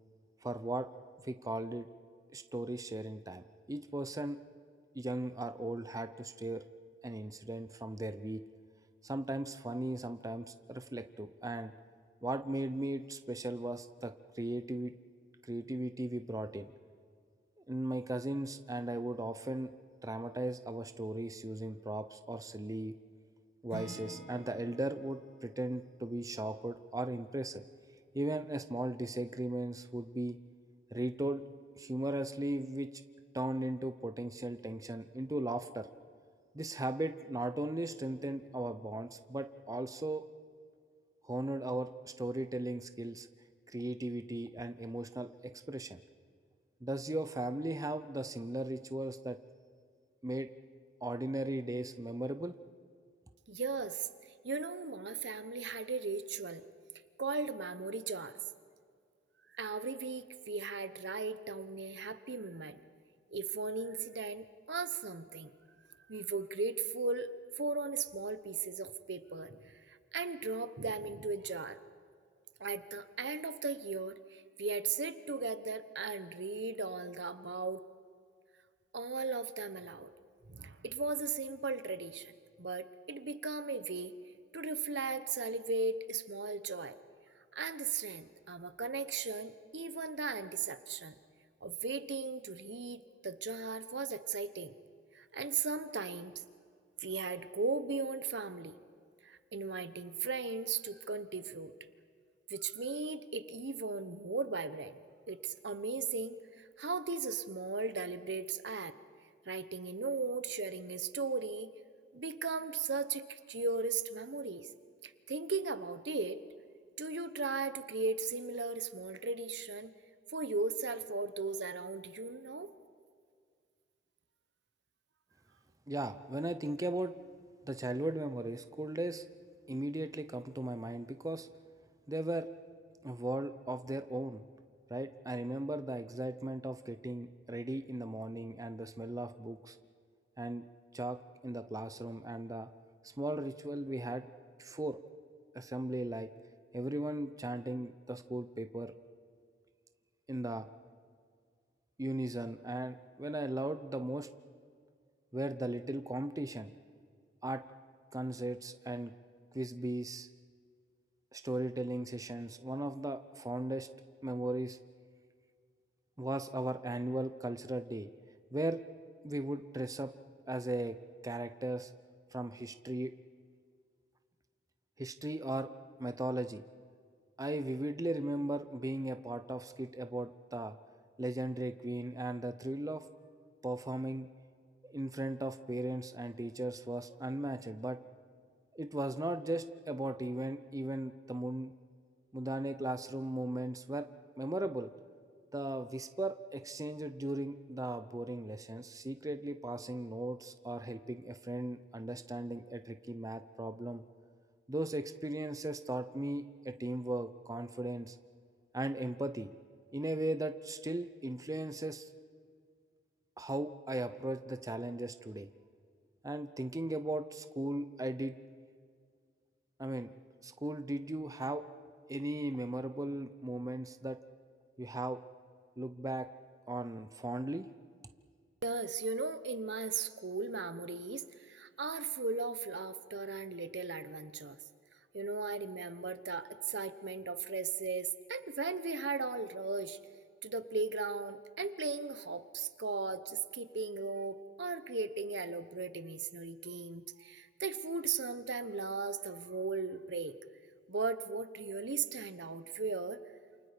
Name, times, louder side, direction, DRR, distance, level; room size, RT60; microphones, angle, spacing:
voice 1, 0.4-0.9 1.2-1.9 2.3-4.4 4.9-6.6 7.0-8.4 9.0-11.7 12.2-14.9 15.4-16.7 17.7-19.7 20.0-23.0 23.6-27.6 28.1-30.4 30.9-31.4 31.8-32.9 33.3-35.9 36.5-40.2 41.2-43.3 43.7-46.0 46.8-49.4 50.2-50.5 51.0-52.5 125.9-127.1 127.6-129.3 129.7-131.5 132.1-132.5 133.0-134.4 134.9-139.8 140.4-140.6 140.9-141.2 141.4-142.7 143.2-144.3 144.6-145.0 145.5-146.3 146.7-148.9 150.3-150.7 152.0-154.3 155.3-156.7 157.4-157.6 158.1-159.1 159.5-160.3 161.3-163.9 164.2-164.8 166.2-168.1 168.5-168.8 169.2-170.1 170.5-171.0 171.2-171.9 172.3-173.1 175.0-175.7 176.0-176.6 177.4-180.8 181.2-183.0 183.6-184.3 184.8-188.0 188.7-191.7 192.3-194.1 194.4-194.9 195.5-204.0 204.7-208.2 208.7-209.5 209.9-212.1 213.4-215.5 216.2-218.3 219.8-220.1 220.4-221.7 222.1-224.2 224.8-225.2 225.8-226.3 226.7-227.7, right 1 dB, 20° right, 9 dB, 0.8 m, -37 dB
Acoustic guitar / Strum, 23.7-27.7, right 2 dB, 65° left, 7.6 m, -51 dB
voice 2, 53.5-54.1 54.4-56.7 57.2-58.4 59.5-62.8 63.3-65.5 66.1-67.3 67.6-71.8 72.6-77.8 78.9-80.1 80.5-82.3 82.6-84.1 84.5-87.0 87.5-91.1 91.6-94.8 95.1-96.3 97.0-98.8 99.2-101.7 102.5-105.0 105.3-108.9 109.4-111.7 112.1-114.7 115.0-116.4 117.0-119.9 120.3-122.7 228.6-234.6 235.1-240.0 240.4-250.4 250.9-253.2, right 4 dB, 85° right, 12 dB, 1.0 m, -37 dB
28.5 x 28.0 x 5.1 m, 2.1 s
head